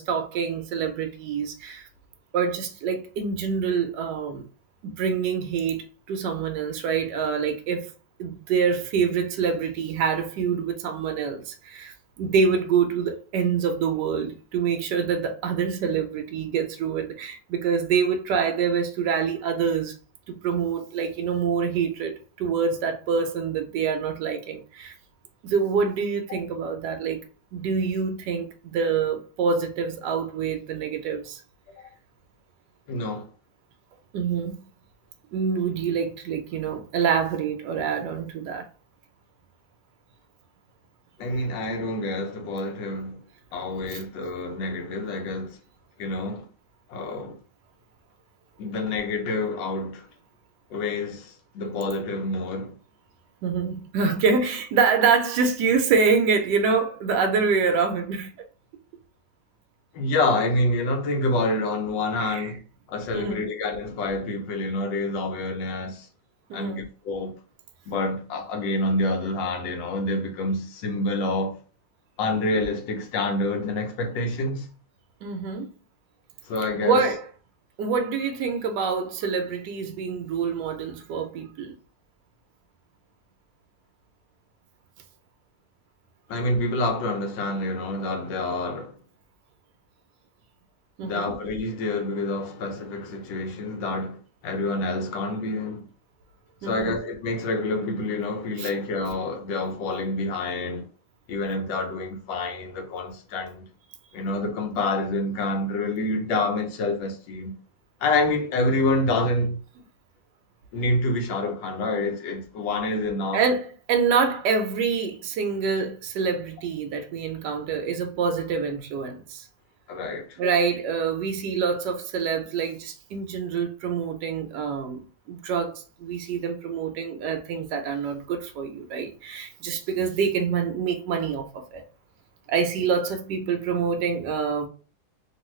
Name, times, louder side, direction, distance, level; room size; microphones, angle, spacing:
voice 1, 0.0-1.9 2.3-4.4 4.8-7.9 8.2-19.9 20.3-24.9 25.4-27.2 27.5-31.4 34.1-34.6 35.3-38.7 43.9-44.0 53.4-58.5 62.2-62.5 63.1-63.5 66.5-66.8 75.2-75.7 76.8-77.3 77.8-81.8 91.0-91.4 96.6-97.0 98.6-98.7 113.3-119.5 120.4-125.0 125.3-131.8 132.5-134.7, right 6 dB, 75° right, 1.1 m, -26 dB
voice 2, 32.9-33.3 41.2-43.2 43.5-45.6 46.0-46.5 46.9-47.4 48.6-50.1 50.7-52.7 59.9-62.6 62.9-66.1 66.5-67.3 67.9-71.6 72.2-74.7 76.4-77.0 86.3-89.0 91.0-94.2 94.4-95.9 96.6-100.9 101.3-103.6 104.1-107.5 108.0-109.6 110.7-113.5 119.9-120.6, left 2 dB, 75° left, 1.3 m, -27 dB
3.0 x 2.5 x 3.0 m
omnidirectional pair, 2.1 m